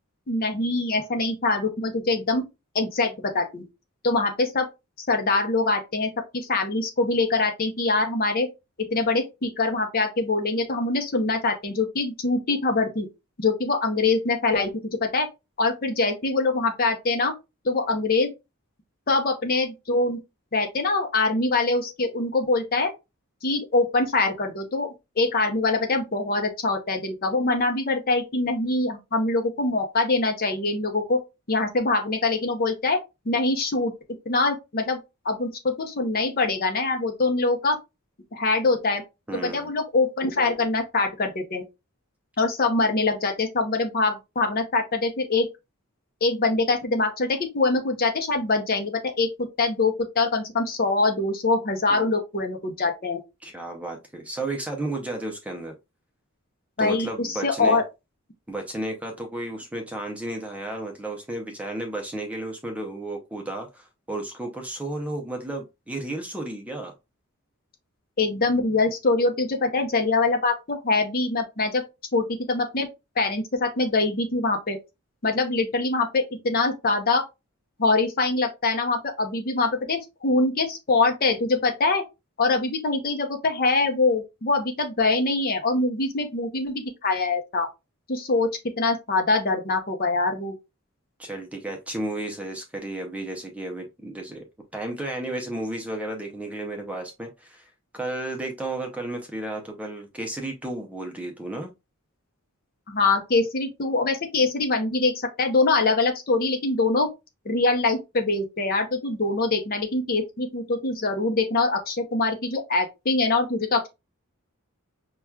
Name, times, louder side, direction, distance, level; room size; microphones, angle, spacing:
voice 1, 0.3-2.5 2.7-3.6 4.0-4.7 5.0-8.5 8.9-13.1 13.4-14.7 15.0-15.3 15.6-17.3 17.6-18.3 19.1-20.2 20.5-22.9 23.4-24.9 25.2-31.2 31.5-33.0 33.3-33.9 34.3-35.0 35.2-37.8 38.3-39.0 39.4-41.6 42.4-45.5 46.2-53.2 56.8-57.8 68.2-71.8 72.1-72.9 73.2-74.8 75.2-77.2 77.8-82.0 82.4-87.7 88.1-88.5 88.8-90.6 102.9-107.1 107.4-113.9, left 3 dB, 45° left, 0.7 m, -24 dB
voice 2, 39.3-39.7 51.9-52.1 53.4-55.7 56.8-57.8 58.5-66.9 91.2-94.4 94.7-101.7, right 2 dB, 5° right, 0.5 m, -33 dB
5.8 x 2.3 x 2.3 m
head